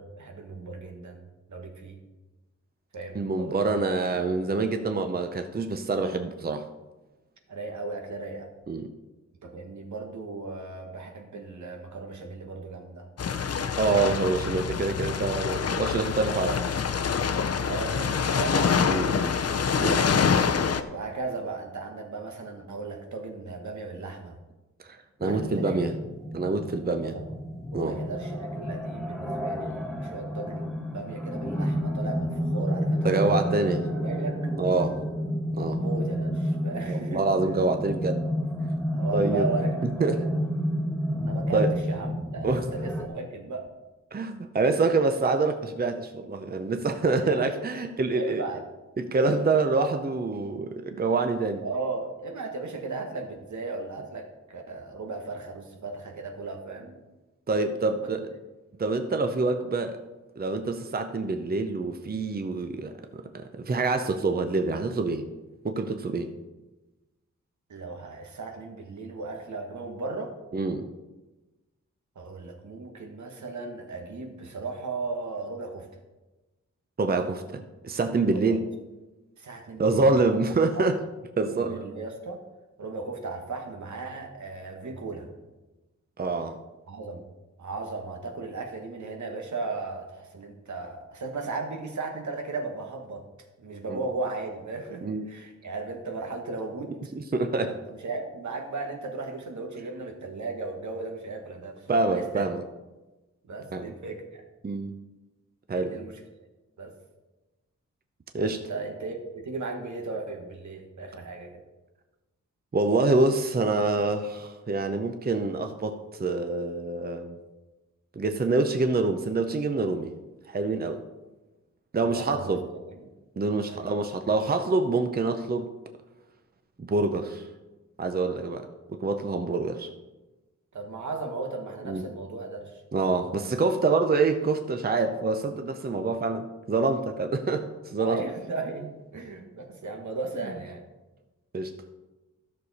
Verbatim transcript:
بحب الممبار جدا لو ليك فيه، فاهم الموضوع الممبار ده. انا من زمان جدا ما ما اكلتوش، بس انا بحبه بصراحه. رايقه قوي، اكله رايقه. مم. انت فاهمني برضو. آه، بحب المكرونه بشاميل برضو جامده. اه هو سمعت كده كده فعلا، ما نقدرش نختلف عنها. اه. مم. وهكذا بقى، انت عندك بقى مثلا هقول لك طاجن باميه باللحمه. انا اموت في الباميه. انا اموت في الباميه. ما اه. اقدرش الاكله دي بالنسبه لي، شويه طاجن باميه كده باللحمه طالع من الفخار، عارف انت انت لما تبقى جوعتني. جايلك. اه. اه. موت يا درش. والله العظيم جوعتني بجد. اه والله طيب. وانا كمان. انا ما اكلتش طيب. يا عم، ده احنا لسه لسه نتاكد بقى. انا لسه واكل، بس عايز اقول لك ما شبعتش والله يعني لسه. الاكل ال... ال... ابعت. ال- الكلام ده لوحده جوعني تاني. اه ابعت يا باشا كده، هات لك بيتزاية ولا هات لك آه، ربع فرخه نص فرخه كده كلها، فاهم. طيب. طب ظبط الدنيا. طب انت لو في وجبه، لو انت بس الساعه اتنين بالليل وفي في حاجه عايز تطلبها دليفري، هتطلب ايه؟ ممكن تطلب ايه؟ لو ه- الساعه اتنين بالليل واكله اجيبها من بره، امم. اقول لك ممكن مثلا اجيب بصراحه ربع كفته. ربع كفته الساعه اتنين ربع بالليل؟ كفته الساعه اتنين يا بالليل، ربع ظالم. كفته. يا اقسم ظالم. بالله يا اسطى، ربع كفته على الفحم معاه آه في كولا. اه. عظمه. عظمه، تاكل الاكله دي من هنا يا باشا، تحس ان انت اصل انا ساعات بيجي الساعه اتنين تلاته كده ببقى هبط، مش بجوع مم. جوع عادي، فاهم. مم. يعني عارف انت مرحله الهبوط. فانت مش هياكل معاك بقى ان انت تروح تجيب سندوتش جبنه من الثلاجه، والجو ده مش هياكل يا درش، هو عايز فاهمك تاكل. فاهمك بس دي فاهمك. الفكره يعني. مم. دي حلو. المشكله. بس. انت قشطة. انت ايه بتيجي معاك بايه طيب بالليل في اخر حاجه كده؟ والله بص انا يعني ممكن اخبط آه، سندوتش جبنه رومي، سندوتشين جبنه رومي حلوين قوي. لو مش اه هطلب، سندوتش. دول مش ه... لو مش هطلب، لو هطلب ممكن اطلب برجر. عايز اقول لك بقى ممكن اطلب همبرجر. طب ما عظمه اهو، طب ما احنا نفس مم. الموضوع يا درش. اه بس كفته برضو ايه، كفته مش عارف، بس انت نفس الموضوع فعلا، ظلمتك انا. ظلمت. ايوه ايوه. بس يا عم الموضوع سهل يعني. قشطة.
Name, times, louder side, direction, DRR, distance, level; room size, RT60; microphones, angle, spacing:
voice 1, 0.0-2.0 2.9-3.9 7.5-8.5 9.4-13.1 16.3-16.6 17.6-19.6 20.5-24.4 25.2-25.9 27.0-27.3 27.7-33.5 34.0-34.5 35.7-37.3 38.9-40.3 41.3-43.7 47.2-47.4 48.1-48.6 51.6-57.0 57.8-58.1 67.7-70.3 72.1-75.9 78.3-78.6 79.4-80.3 80.7-80.9 81.5-82.4 82.8-85.3 86.9-87.2 87.6-93.2 93.6-97.0 97.6-102.4 103.4-104.4 105.7-106.2 106.8-106.9 108.4-111.6 122.1-122.6 122.9-123.1 123.7-123.9 130.7-132.8 138.0-140.8, right 3 dB, 80° right, 4 dB, 1.4 m, -36 dB
voice 2, 3.1-6.7 8.7-8.9 13.8-16.5 18.9-19.4 19.8-20.1 24.8-25.9 26.3-27.1 27.7-28.0 33.0-33.8 34.6-35.0 35.5-35.8 36.9-38.2 39.1-39.5 39.8-40.2 41.5-41.7 42.4-42.7 44.1-48.4 49.0-51.7 57.5-58.2 58.8-60.0 60.4-65.3 65.6-66.3 70.5-70.9 77.0-78.6 79.8-81.0 81.4-81.8 86.2-86.6 93.9-94.0 95.0-95.2 97.3-97.8 101.9-102.6 103.7-103.9 104.6-104.9 105.7-105.9 108.3-108.6 112.7-117.4 118.2-120.1 120.5-121.0 121.9-122.6 123.4-125.7 126.8-127.5 128.0-129.9 131.8-132.1 132.9-138.2 141.5-141.7, right 3 dB, 35° right, 6 dB, 0.6 m, -26 dB
sound 1, 13.2-20.8, left 6 dB, 60° left, 0.6 m, -26 dB
sound 2, 25.2-43.1, equal, ahead, 1.1 m, -30 dB
13.0 x 6.7 x 4.1 m, 1.1 s
wide cardioid pair, 130°, 29 cm